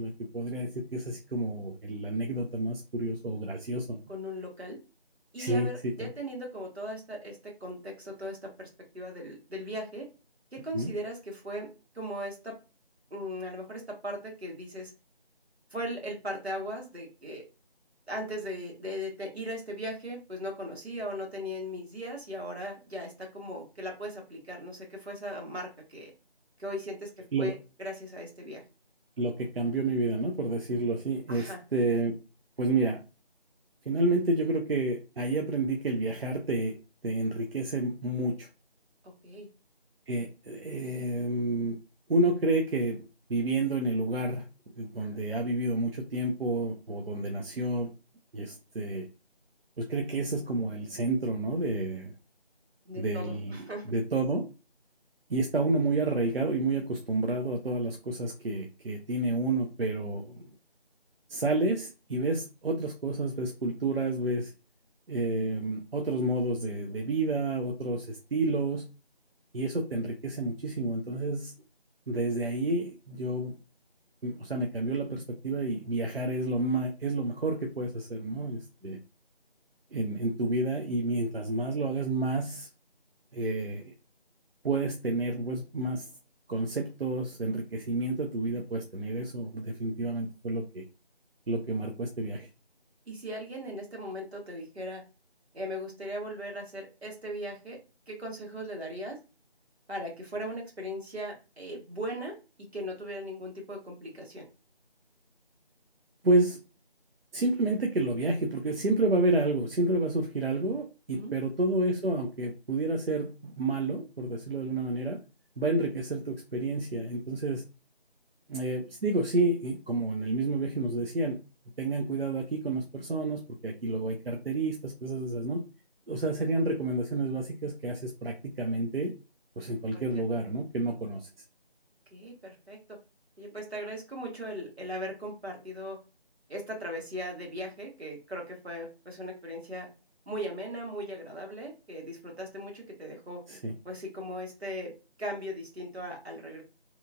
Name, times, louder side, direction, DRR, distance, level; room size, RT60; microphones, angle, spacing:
voice 1, 0.0-4.0 5.4-6.1 10.7-10.9 27.3-27.5 29.2-32.2 32.6-33.0 33.9-36.8 37.0-38.5 40.1-41.8 42.1-43.0 43.3-44.5 44.8-47.9 48.3-49.1 49.8-52.1 53.0-53.6 53.9-54.4 55.3-60.4 61.3-64.5 65.1-68.9 69.5-71.5 72.1-73.5 74.2-79.0 79.9-82.7 83.3-83.9 84.6-86.1 86.5-90.8 91.5-92.5 106.2-106.6 107.3-115.2 115.6-117.6 118.5-121.4 121.8-125.6 126.1-129.1 129.6-131.3 143.5-143.7, right 2 dB, 65° right, 2 dB, 0.5 m, -30 dB
voice 2, 4.1-4.8 5.3-8.7 8.9-10.1 10.5-11.7 11.9-12.5 13.1-14.9 15.7-17.4 18.1-26.1 26.6-27.1 27.4-28.6 31.3-31.6 39.2-39.5 45.0-45.2 52.9-53.9 78.8-79.0 93.1-95.0 95.5-97.8 98.1-99.2 99.9-102.4 102.7-104.4 111.1-111.3 125.5-125.6 129.9-130.4 132.1-133.0 133.4-136.0 136.5-139.9 140.3-143.4 143.8-144.9 145.2-146.6, equal, 85° right, 0 dB, 1.4 m, -38 dB
2.9 x 2.2 x 2.5 m, 0.31 s
figure-of-eight pair, 170°, 31 cm